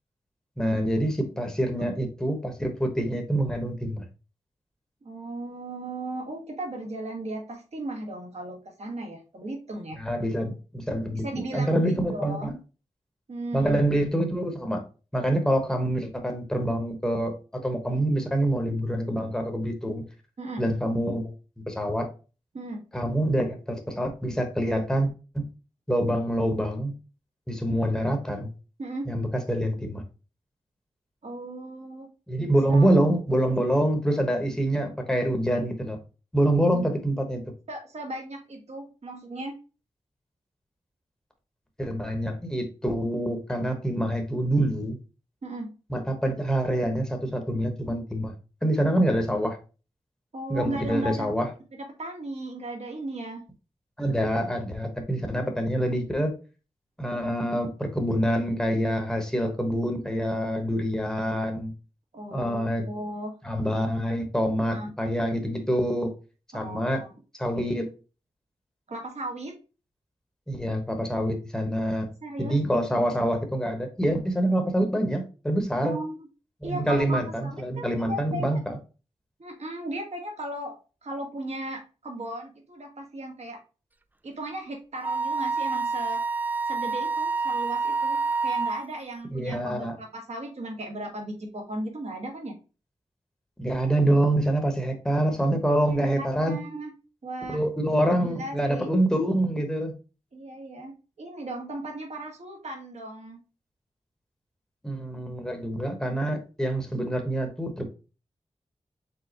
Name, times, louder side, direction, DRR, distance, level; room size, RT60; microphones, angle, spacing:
voice 1, 0.6-4.0 10.0-12.5 13.5-14.8 15.1-20.0 20.6-21.3 21.7-22.1 22.9-25.1 25.3-25.4 25.9-26.9 27.5-28.5 29.1-30.0 32.3-36.0 36.3-37.4 41.8-45.0 45.9-48.3 48.6-49.6 50.5-51.5 54.0-56.3 57.0-61.7 62.3-62.9 63.4-66.1 66.5-67.0 67.4-67.9 70.5-72.1 72.4-76.0 76.6-78.8 89.3-90.0 93.6-96.6 97.5-99.9 104.8-107.8, right 1 dB, 5° left, 4 dB, 1.1 m, -26 dB
voice 2, 5.0-10.0 11.2-12.6 13.3-14.0 20.4-20.6 22.5-22.8 28.8-29.1 31.2-32.1 32.7-32.9 36.7-36.9 37.7-39.5 45.4-45.7 50.3-51.3 52.0-53.4 62.1-63.3 64.7-64.9 66.5-67.1 67.5-67.8 68.9-69.5 72.2-72.6 75.8-76.3 76.6-78.6 79.4-83.6 84.2-86.2 86.7-92.5 95.8-96.9 97.2-97.6 98.2-98.9 100.3-100.9 101.2-103.4, right 1 dB, 65° right, 2 dB, 1.5 m, -36 dB
Wind instrument woodwind instrument, 85.0-88.9, right 4 dB, 15° right, 0.3 m, -27 dB
5.0 x 3.6 x 2.8 m, 0.33 s
wide cardioid pair, 80°, 12 cm